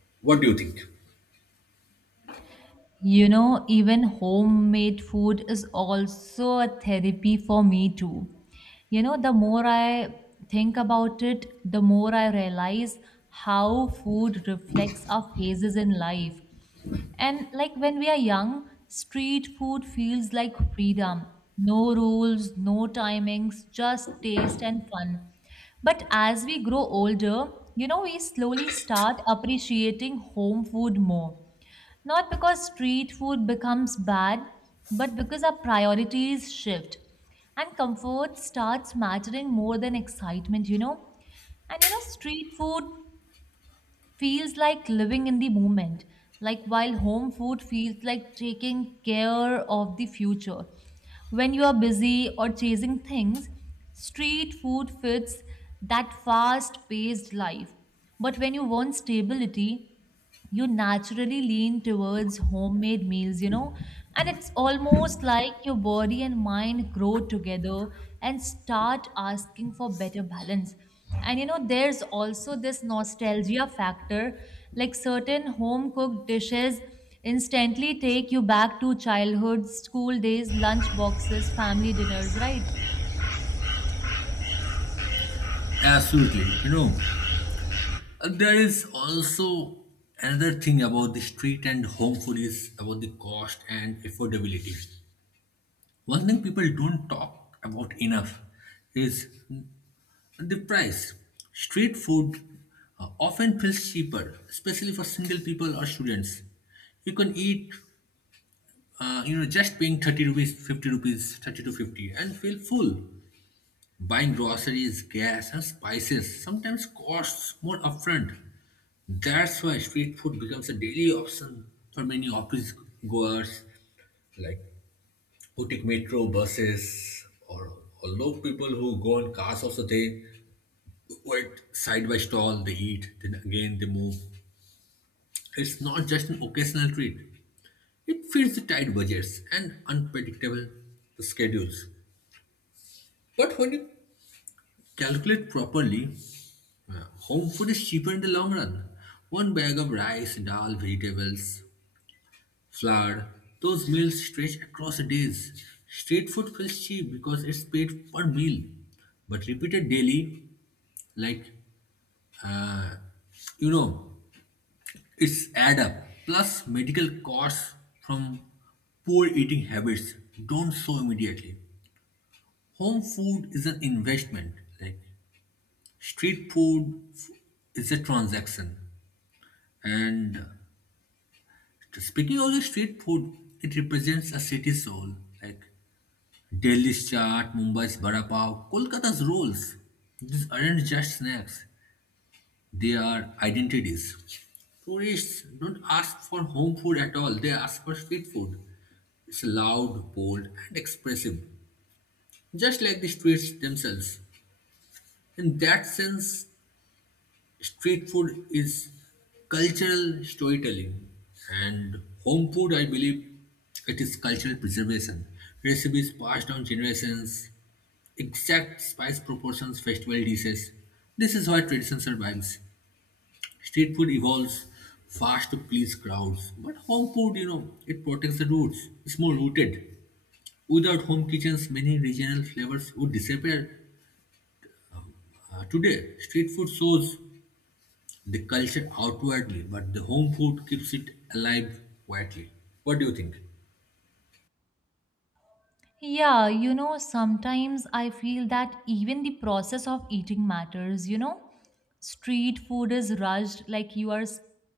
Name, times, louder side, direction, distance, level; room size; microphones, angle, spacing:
voice 1, 0.2-0.9 2.3-2.5 14.7-14.9 16.8-17.1 21.0-21.1 24.1-24.6 28.6-29.0 41.8-42.0 62.8-62.9 63.5-63.6 64.2-64.4 64.9-65.1 85.3-85.5 85.8-87.0 87.6-87.7 88.2-89.7 90.2-94.9 96.1-97.3 97.6-99.6 100.4-101.1 101.5-102.4 103.0-106.4 107.1-107.8 109.0-113.0 114.0-118.3 119.1-121.6 122.0-122.7 123.0-123.6 124.4-124.6 125.6-127.2 127.5-130.2 131.2-134.2 135.5-137.2 138.1-140.7 141.2-141.8 143.4-143.9 145.0-146.5 146.9-151.7 152.7-153.3 153.6-158.7 159.3-160.3 161.2-161.5 162.4-163.0 163.4-164.0 165.2-167.7 168.0-168.4 169.1-171.6 172.8-174.5 174.8-174.9 176.0-177.0 177.7-178.8 179.8-180.5 181.9-183.3 183.6-185.2 185.4-185.6 186.5-189.7 190.2-191.6 192.7-194.4 194.9-198.6 199.3-201.4 202.5-204.2 205.4-206.4 207.6-208.9 209.5-211.1 211.4-213.3 213.9-217.5 218.2-220.7 221.2-222.6 223.6-229.8 230.7-233.7 234.9-235.0 235.5-237.2 238.3-241.7 242.1-242.5 242.9-243.4, left 3 dB, 55° left, 0.9 m, -27 dB
voice 2, 3.0-8.3 8.6-10.1 10.5-12.9 13.3-16.3 17.2-18.6 18.9-21.2 21.6-25.2 25.5-27.5 27.8-31.3 31.7-34.5 34.9-36.8 37.6-41.0 41.7-42.9 44.2-46.0 46.4-50.6 51.3-53.4 54.0-55.2 55.9-57.7 58.2-59.8 60.5-63.7 64.2-67.9 68.2-70.7 71.1-74.3 74.8-76.8 77.2-79.7 79.9-82.6 246.0-251.4 252.0-254.4, right 1 dB, ahead, 0.9 m, -26 dB
sound 1, 80.5-88.0, equal, 15° left, 1.4 m, -28 dB
28.5 x 20.5 x 6.6 m
head